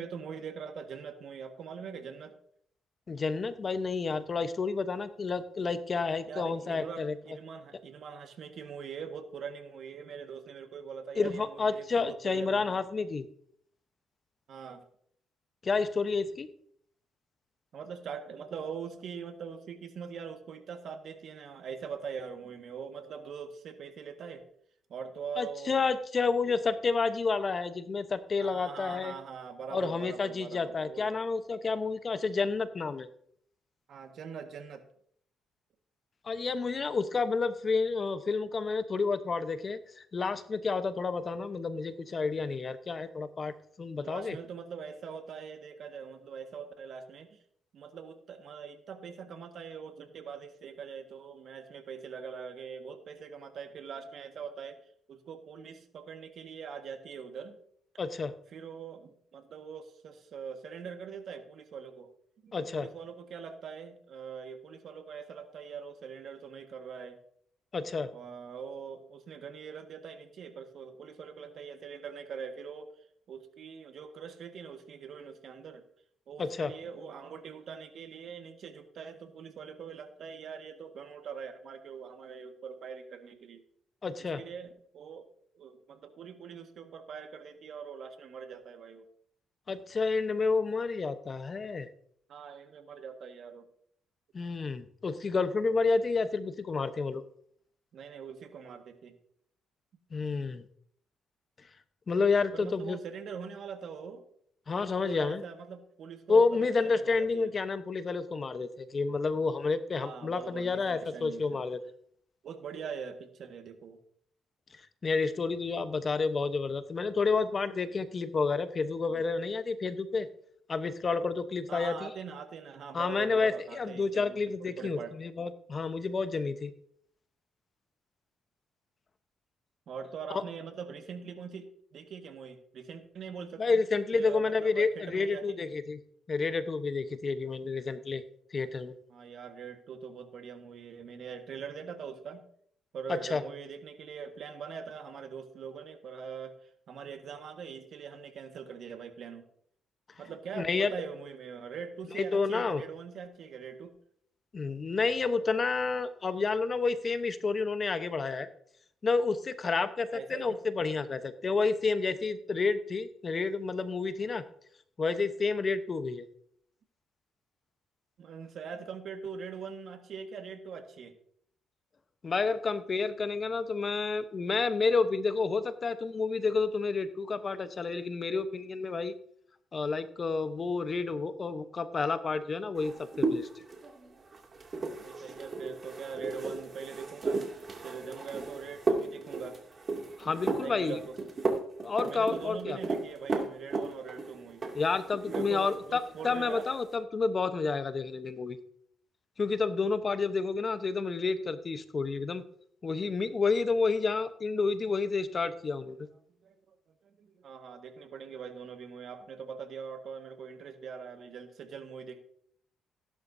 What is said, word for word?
मैं तो मूवी देख रहा था जन्नत मूवी, आपको मालूम है कि जन्नत? जन्नत भाई नहीं यार, थोड़ा स्टोरी बताना कि लाइक क्या है, यार कौन सा एक्टर है? इरमान इरमान हाशमी की मूवी है, बहुत पुरानी मूवी है। मेरे दोस्त ने मेरे को बोला था इरफान, अच्छा अच्छा, इमरान हाशमी की। हाँ। क्या स्टोरी है इसकी? मतलब स्टार्ट मतलब वो उसकी मतलब उसकी किस्मत यार उसको इतना साथ देती है ना, ऐसा बताया यार मूवी में। वो मतलब दोस्त से पैसे लेता है और तो और अच्छा अच्छा, वो जो सट्टेबाजी वाला है जिसमें सट्टे हाँ लगाता हाँ है हाँ हाँ, और बराबर हमेशा बराबर जीत बराबर जाता है। क्या नाम है उसका, क्या मूवी का? अच्छा जन्नत नाम है। हाँ जन्नत जन्नत। और यार मुझे ना उसका मतलब फिल्म फिल्म का मैंने थोड़ी बहुत पार्ट देखे। लास्ट में क्या होता है थोड़ा बताना, मतलब मुझे कुछ आइडिया नहीं है यार, क्या है थोड़ा पार्ट सुन लास्ट बताओगे? में तो मतलब ऐसा होता है, देखा जाए मतलब ऐसा होता है लास्ट में, मतलब उतना मतलब इतना पैसा कमाता है वो सट्टेबाजी से, देखा जाए तो मैच में पैसे लगा लगा के बहुत पैसे कमाता है। फिर लास्ट में ऐसा होता है, उसको पुलिस पकड़ने के लिए आ जाती है उधर। अच्छा फिर वो मतलब वो सरेंडर कर देता है पुलिस वालों को। तो अच्छा पुलिस वालों को क्या लगता है, अ, ये पुलिस वालों को ऐसा लगता है यार वो सरेंडर तो नहीं कर रहा है। अच्छा आ, वो उसने गन ये रख देता है नीचे, पर सो- पुलिस वाले को लगता है ये सिलेंडर नहीं कर रहा है। फिर वो उसकी जो क्रश रहती है ना उसकी हीरोइन उसके अंदर, वो उसके अच्छा लिए वो अंगूठी उठाने के लिए नीचे झुकता है, तो पुलिस वाले को भी लगता है यार ये तो गन उठा रहा है हमारे के हमारे ऊपर फायरिंग करने के लिए। अच्छा। इसके लिए वो वो मतलब पूरी पुलिस उसके ऊपर फायर कर देती है और वो लास्ट में मर जाता है भाई वो। अच्छा एंड में वो मर जाता है? हाँ एंड में मर जाता है यार वो। हम्म, उसकी गर्लफ्रेंड भी मर जाती है या सिर्फ उसी को मारते हैं वो लोग? नहीं नहीं, उसी को मार देती है। हम्म, मतलब यार पर तो तो मतलब वो फिर सरेंडर होने वाला था वो, हाँ पर समझ गया मैं। ऐसा मतलब पुलिस वो को पता चल हो मिसअंडरस्टैंडिंग जाती में है। क्या नाम पुलिस वाले उसको मार देते हैं कि मतलब वो हमले पे हाँ हमला करने बराबर जा रहा है ऐसा सोच मिसअंडरस्टैंडिंग के वो से। मार देते हैं। बहुत बढ़िया है पिक्चर है, देखो। नहीं यार स्टोरी तो जो आप बता रहे हो बहुत जबरदस्त है। मैंने थोड़े बहुत पार्ट देखे हैं, क्लिप वगैरह फेसबुक वगैरह नहीं आती फेसबुक पे, अब स्क्रॉल कर तो क्लिप्स हाँ आ हाँ जाती है। आते ना आते ना, हाँ हाँ बराबर मैंने वैसे बराबर ही आते अब हैं दो चार इसमें क्लिप्स बड़े देखी बड़े हैं उसकी, पार्ट। मुझे बहुत, हाँ मुझे बहुत जमी थी। और तो और और आपने मतलब रिसेंटली कौन सी देखी है क्या मूवी? रिसेंट नहीं बोल भाई सकते, रिसेंटली देखो अ, मैंने अभी मतलब थिएटर में रेड टू जाती है। देखी थी। रेड टू भी देखी थी अभी मैंने रिसेंटली थिएटर में। हाँ यार रेड टू तो बहुत बढ़िया मूवी है, मैंने ट्रेलर देखा था उसका। पर अच्छा मूवी देखने के लिए प्लान बनाया था हमारे दोस्त लोगों ने, पर अ, हमारी एग्जाम आ गई इसके लिए हमने कैंसिल कर दिया भाई प्लान। मतलब क्या नहीं यार, बताइए मूवी में, रेड टू से नहीं तो अच्छी ना, है क्या, रेड वन से अच्छी है क्या रेड टू? नहीं अब उतना, अब जान लो ना वही सेम स्टोरी उन्होंने आगे बढ़ाया है ना, उससे खराब कह सकते ऐसा हैं ना क्या? उससे बढ़िया कह सकते हैं, वही सेम जैसी रेड थी, रेड मतलब मूवी थी ना, वैसे ही सेम रेड टू भी है। As compare to red one अच्छी है क्या, रेड टू अच्छी है? भाई अगर कंपेयर करेंगे ना तो मैं मैं मेरे ओपिनियन देखो, हो सकता है तुम मूवी देखो तो तुम्हें रेड टू का पार्ट अच्छा लगे, लेकिन मेरे ओपिनियन में भाई लाइक वो रेड वो, वो का पहला पार्ट जो है ना वही सबसे बेस्ट है। ऐसा है क्या, फिर तो क्या रेड वन पहले देखूंगा, फिर जम गया तो रेड टू भी देखूंगा, हाँ बिल्कुल टाइम भाई। मिला तो। और क्या, मैंने तो और, और दोनों भी क्या। नहीं देखी है भाई, रेड वन और रेड टू मूवी। यार तब तो मेरे तुम्हें, को और कुछ तब तब मैं बताऊं तब तुम्हें बहुत मजा आएगा देखने में मूवी, क्योंकि तब दोनों पार्ट जब देखोगे ना तो एकदम रिलेट करती स्टोरी एकदम, वही मी- वही तो वही जहाँ एंड हुई थी वहीं से स्टार्ट किया उन्होंने। हाँ हाँ देखने पड़ेंगे भाई दोनों भी मूवी, आपने तो बता दिया और तो मेरे को इंटरेस्ट भी आ रहा है, अभी जल्द से जल्द मूवी देख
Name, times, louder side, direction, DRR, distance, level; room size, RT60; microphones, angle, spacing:
voice 1, 0.0-2.4 6.3-12.8 14.5-14.8 17.7-24.4 24.9-25.8 26.4-26.5 28.4-31.1 33.9-34.8 44.0-47.4 47.7-54.8 55.1-57.6 58.5-62.1 62.4-67.2 68.1-72.9 73.3-75.8 76.3-83.6 84.2-85.3 85.5-89.1 92.3-93.7 97.9-99.2 102.5-104.2 105.0-107.5 110.0-111.6 112.4-114.0 119.1-119.2 121.7-125.3 129.9-133.8 134.1-135.6 139.1-142.4 142.9-149.4 150.2-153.9 160.1-160.6 168.2-171.2 185.0-187.4 187.8-189.6 190.6-191.2 192.1-194.6 195.3-196.7 206.4-206.8 207.0-212.2, right 6 dB, 65° right, 6 dB, 1.7 m, -43 dB
voice 2, 3.1-7.1 11.1-13.3 15.6-16.5 25.4-29.2 29.7-33.1 36.2-44.4 58.0-58.3 62.5-62.9 67.7-68.1 76.4-76.7 84.0-84.4 89.7-91.9 94.3-97.2 100.1-100.6 102.1-103.0 104.7-105.4 106.3-111.8 115.0-120.3 120.7-122.1 122.9-126.7 130.3-130.4 133.6-136.0 136.3-138.2 138.5-138.9 143.1-143.4 150.5-150.9 152.2-152.8 154.5-158.5 159.0-164.4 165.0-166.3 172.2-179.1 179.7-183.5 190.2-191.0 191.8-192.8 194.8-198.6 199.4-202.4 202.8-206.0, left 4 dB, 40° left, 11 dB, 0.9 m, -30 dB
sound 1, 182.8-195.9 196.1-196.8, right 3 dB, 40° right, 2.5 m, -35 dB
16.0 x 11.0 x 2.7 m, 0.64 s
cardioid pair, 90°, 0 cm